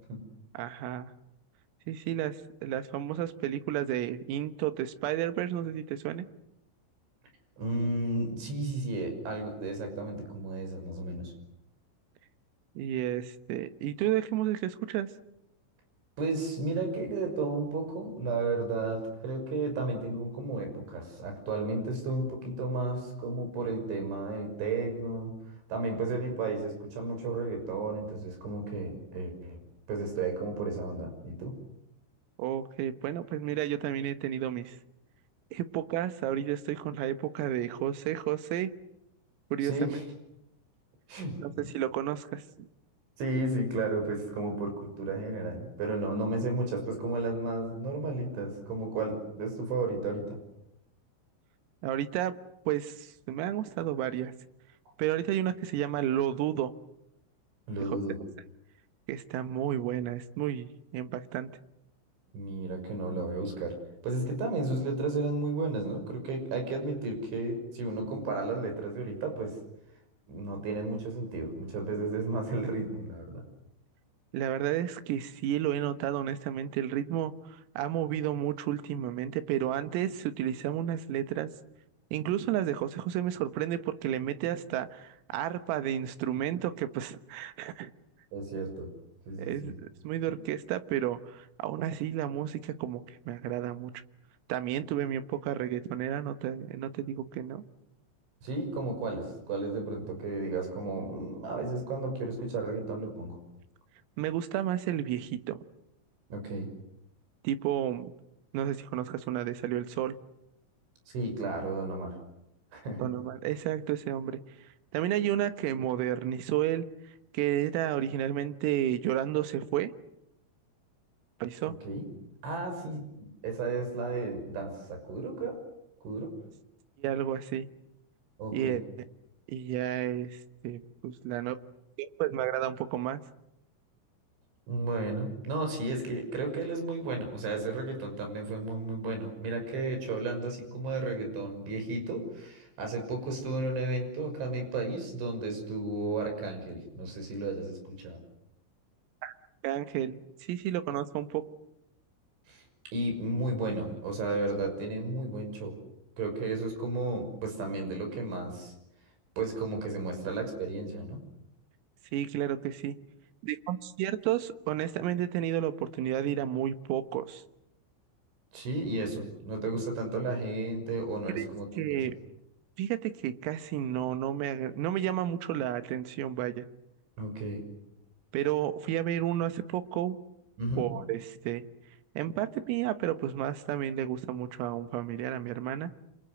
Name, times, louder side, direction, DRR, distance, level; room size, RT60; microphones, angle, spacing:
voice 1, 0.6-1.1 1.9-6.3 12.8-15.1 32.4-34.8 35.5-38.7 39.5-39.9 41.4-42.7 51.8-52.3 52.7-54.3 55.0-56.7 57.9-58.0 59.1-61.5 74.3-81.5 82.1-87.9 89.4-93.9 94.5-97.6 104.2-105.6 107.4-108.1 108.5-110.1 113.0-114.4 114.9-119.9 121.4-121.7 127.0-127.7 128.5-128.8 129.5-131.6 132.0-133.2 149.2-149.3 149.6-151.4 162.1-163.0 163.4-167.4 171.4-171.5 171.8-172.2 172.8-176.7 178.3-180.2 180.8-181.6 182.2-186.0, right 11 dB, 85° right, 11 dB, 3.9 m, -32 dB
voice 2, 7.6-11.3 16.2-25.4 25.7-29.6 29.9-31.6 39.6-40.0 41.1-41.7 43.2-50.4 57.7-58.2 62.3-69.6 70.3-73.4 88.3-88.9 89.3-89.8 98.4-103.4 106.3-106.7 111.1-112.2 112.7-113.1 121.8-122.0 122.4-125.6 126.0-126.4 128.4-128.8 134.7-148.2 152.5-152.6 152.9-155.8 156.2-158.7 159.4-161.2 168.5-172.0 177.2-177.6 180.6-180.8, right 2 dB, 65° right, 5 dB, 8.5 m, -33 dB
28.0 x 26.5 x 7.9 m, 0.83 s
omnidirectional pair, 5.9 m